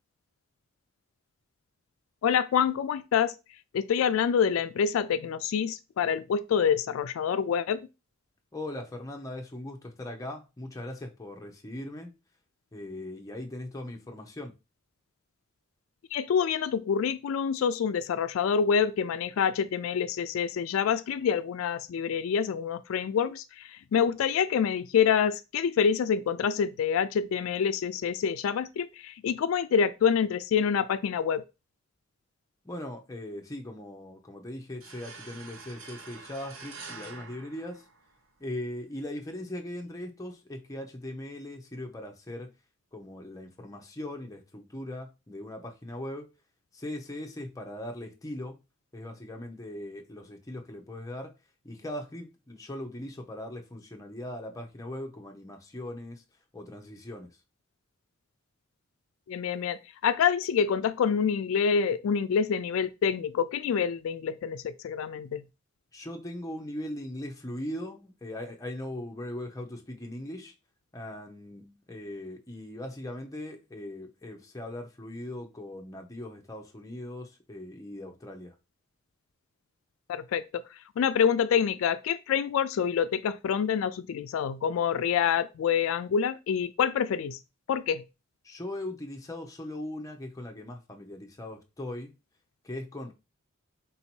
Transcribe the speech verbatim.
Hola Juan, ¿cómo estás? Te estoy hablando de la empresa Tecnosys para el puesto de desarrollador web. Hola Fernanda, es un gusto estar acá. Muchas gracias por recibirme. Eh, y ahí tenés toda mi información. Y estuvo viendo tu currículum, sos un desarrollador web que maneja H T M L, C S S, JavaScript y algunas librerías, algunos frameworks. Me gustaría que me dijeras qué diferencias encontrás entre H T M L, C S S y JavaScript y cómo interactúan entre sí en una página web. Bueno, eh, sí, como, como te dije, sé H T M L, C S S, JavaScript y algunas librerías. Eh, y la diferencia que hay entre estos es que H T M L sirve para hacer como la información y la estructura de una página web. C S S es para darle estilo, es básicamente los estilos que le puedes dar. Y JavaScript yo lo utilizo para darle funcionalidad a la página web como animaciones o transiciones. Bien, bien, bien. Acá dice que contás con un inglés, un inglés de nivel técnico. ¿Qué nivel de inglés tenés exactamente? Yo tengo un nivel de inglés fluido. eh, I, I know very well how to speak in English. And, eh, y básicamente eh, eh, sé hablar fluido con nativos de Estados Unidos eh, y de Australia. Perfecto. Una pregunta técnica. ¿Qué frameworks o bibliotecas frontend has utilizado? Como React, Vue, Angular. ¿Y cuál preferís? ¿Por qué? Yo he utilizado solo una, que es con la que más familiarizado estoy, que es con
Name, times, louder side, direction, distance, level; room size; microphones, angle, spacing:
voice 1, 2.2-3.4 3.7-7.9 16.1-31.4 59.3-65.4 80.1-80.4 81.0-87.4 87.7-88.0, left 7 dB, 80° left, 0.3 m, -27 dB
voice 2, 8.5-12.1 12.7-14.5 32.6-37.9 38.4-42.5 42.9-46.3 46.7-48.6 48.9-51.3 51.6-56.2 56.5-57.4 65.9-70.5 70.9-78.5 88.4-92.1 92.6-93.1, left 1 dB, 15° left, 0.7 m, -39 dB
sound 1, 34.8-38.4, right 4 dB, 70° right, 0.8 m, -46 dB
3.8 x 2.8 x 4.4 m
head